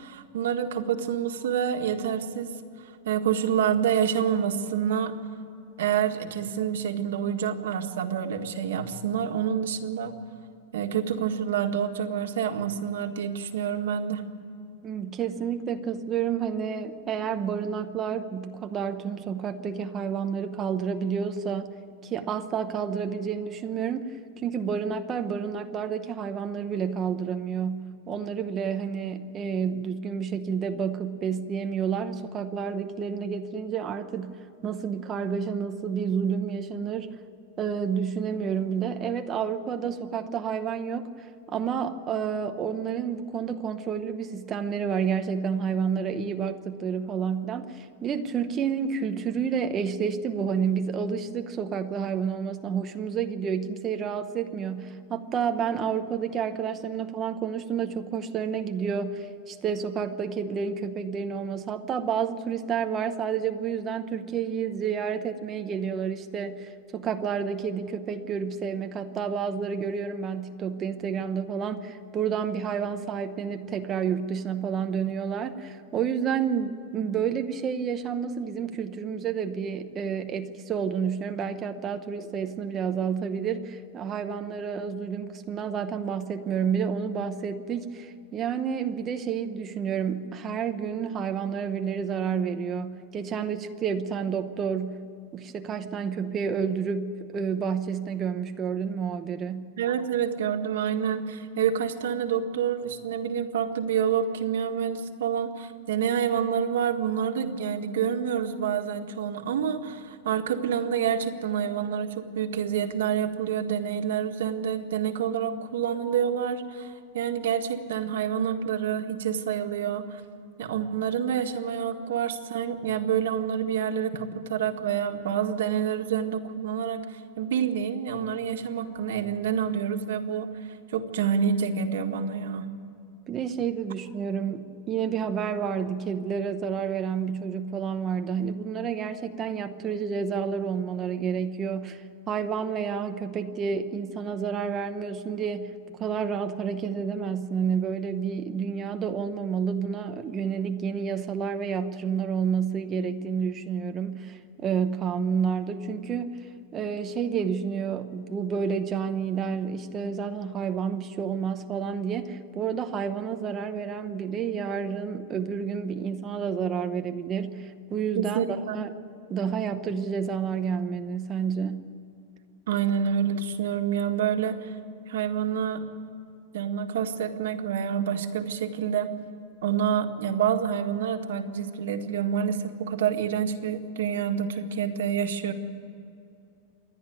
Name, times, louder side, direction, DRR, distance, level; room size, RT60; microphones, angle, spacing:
voice 1, 0.0-2.5 3.1-5.1 5.8-10.1 10.7-14.2 99.8-120.2 120.6-127.0 127.4-130.5 130.9-132.7 168.2-168.8 172.7-174.7 175.1-175.9 176.5-179.1 179.6-185.5, right 8 dB, 90° right, 5 dB, 1.7 m, -27 dB
voice 2, 14.8-21.7 22.0-37.2 37.6-95.0 95.3-99.7 133.3-168.4 168.7-168.9 169.3-171.9, right 7 dB, 20° right, 7 dB, 0.9 m, -30 dB
27.0 x 11.0 x 9.4 m, 2.7 s
supercardioid pair, 175°, 0 cm